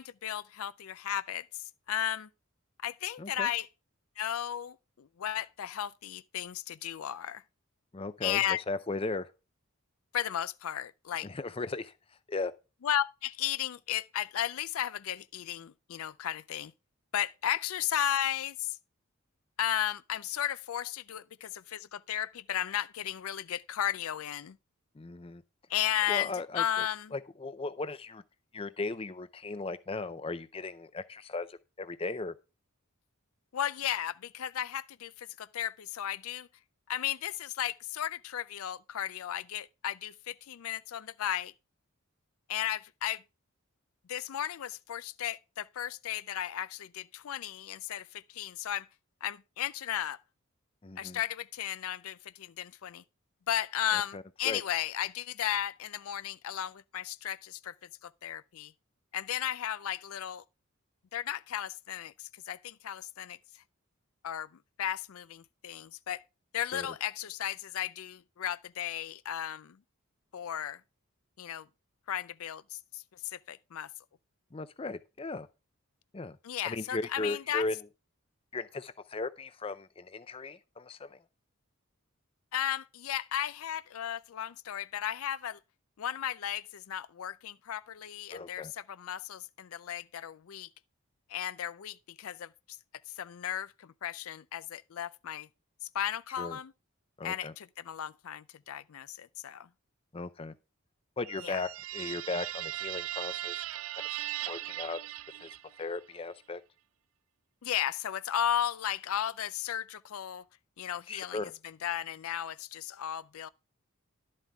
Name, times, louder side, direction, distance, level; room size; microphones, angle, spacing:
voice 1, 0.0-2.3 2.8-3.7 4.2-7.4 8.2-8.6 10.1-11.3 12.8-16.7 17.1-18.8 19.6-24.6 25.7-27.1 33.5-36.5 36.9-41.5 42.5-43.2 44.1-48.9 49.2-50.2 51.0-53.0 53.5-58.7 59.1-60.4 61.1-63.6 64.2-66.2 66.5-69.8 70.3-70.8 71.4-71.7 72.1-73.9 76.4-77.6 82.5-85.6 86.0-90.7 91.3-92.8 93.1-95.5 95.9-96.7 97.2-99.7 101.4-101.6 107.6-110.4 110.8-113.5, left 10 dB, 80° left, 0.4 m, -35 dB
voice 2, 3.2-3.5 7.9-9.3 11.2-11.9 12.3-12.5 25.0-25.4 26.1-26.8 27.1-28.2 28.5-32.3 50.8-51.2 53.9-54.6 66.7-66.9 74.5-75.5 76.1-76.4 76.6-77.8 78.5-81.2 88.3-88.7 96.4-96.6 97.2-97.5 100.1-100.5 101.2-105.0 105.4-106.6 111.1-111.5, left 3 dB, 25° left, 0.5 m, -37 dB
sound 1, 101.2-106.0, right 14 dB, 80° right, 0.4 m, -38 dB
11.5 x 7.6 x 3.5 m
head